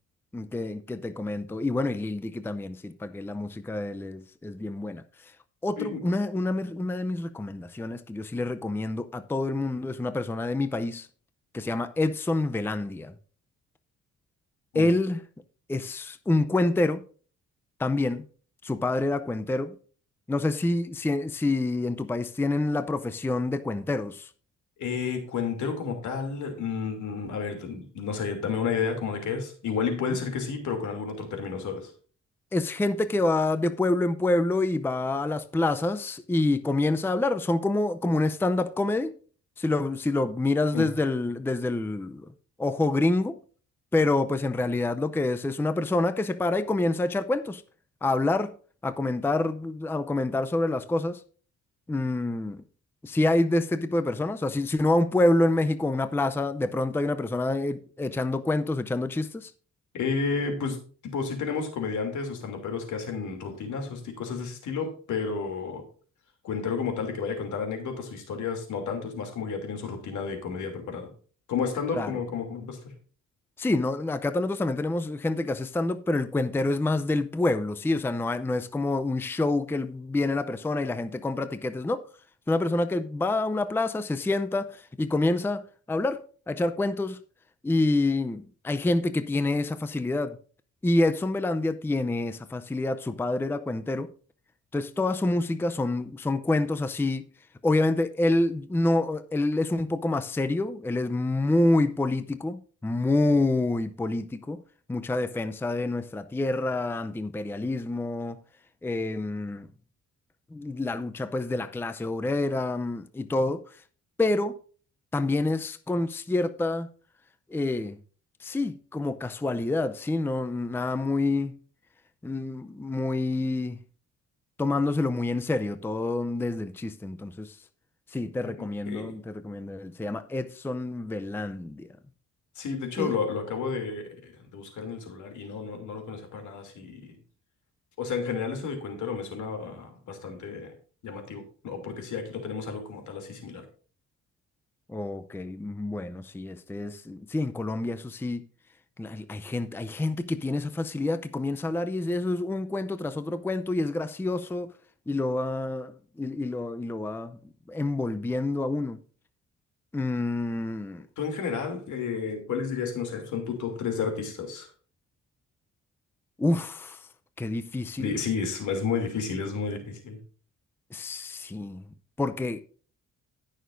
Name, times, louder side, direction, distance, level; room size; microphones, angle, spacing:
voice 1, 0.3-5.3 5.6-11.1 11.5-13.1 14.7-15.2 15.7-17.0 17.8-18.2 18.6-19.8 20.3-24.3 32.5-39.1 39.6-42.3 42.6-43.4 43.9-47.6 48.0-48.5 48.8-51.2 51.9-52.6 53.0-59.5 71.9-72.1 73.6-82.1 82.5-87.2 87.6-90.4 90.8-94.1 94.7-97.3 97.6-104.6 104.9-108.4 108.8-109.7 110.5-113.6 114.2-114.6 115.1-116.9 117.5-118.0 118.4-121.5 122.2-123.8 124.6-127.6 128.1-131.9 133.0-133.1 144.9-148.5 149.0-154.7 155.1-157.4 157.7-159.0 159.9-161.1 166.4-167.1 167.4-168.1 170.9-171.8 172.2-172.6, left 2 dB, 5° left, 0.5 m, -27 dB
voice 2, 24.8-31.9 40.7-40.9 59.9-65.8 66.4-71.1 71.5-72.9 128.6-129.2 132.6-137.2 138.0-140.7 141.0-143.7 161.2-164.7 168.0-170.2, left 5 dB, 75° left, 2.9 m, -31 dB
18.5 x 6.5 x 2.6 m
cardioid pair, 125°, 30 cm